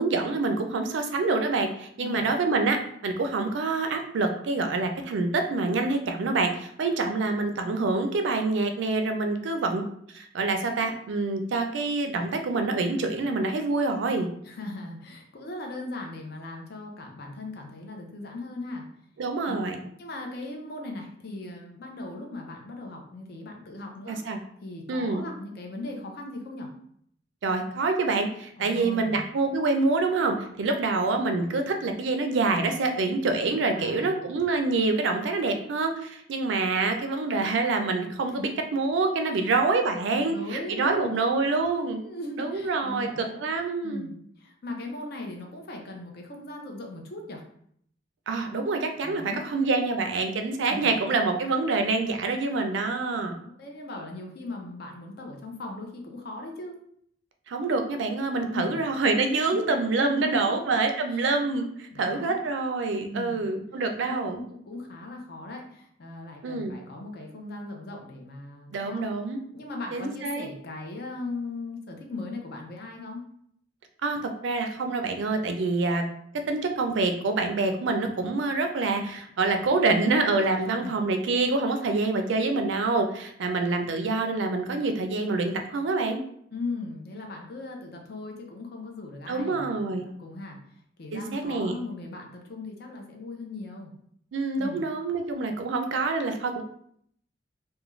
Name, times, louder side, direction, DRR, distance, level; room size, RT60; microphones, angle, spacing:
voice 1, 0.0-9.8 10.1-14.3 19.2-19.8 24.1-24.4 24.9-25.2 27.4-42.0 42.4-43.1 43.4-44.1 48.3-53.3 57.5-64.4 66.4-66.7 68.7-69.4 69.9-70.5 74.0-76.0 76.5-86.2 89.3-90.0 91.1-91.7 94.3-96.6, right 3 dB, 75° right, 5 dB, 0.4 m, -26 dB
voice 2, 2.0-2.3 14.4-18.8 19.4-19.7 20.0-26.7 28.6-29.2 33.7-34.2 38.4-38.5 39.3-39.5 40.1-41.2 42.0-43.4 43.8-47.4 49.0-49.6 50.7-51.0 53.3-56.8 58.5-58.8 59.7-60.5 61.1-61.3 61.9-62.4 63.0-63.4 64.0-69.1 69.5-73.2 80.8-80.9 86.5-90.6 91.0-93.9 94.6-94.9, left 2 dB, 55° left, 1 dB, 0.5 m, -38 dB
2.4 x 2.2 x 3.1 m, 0.67 s
head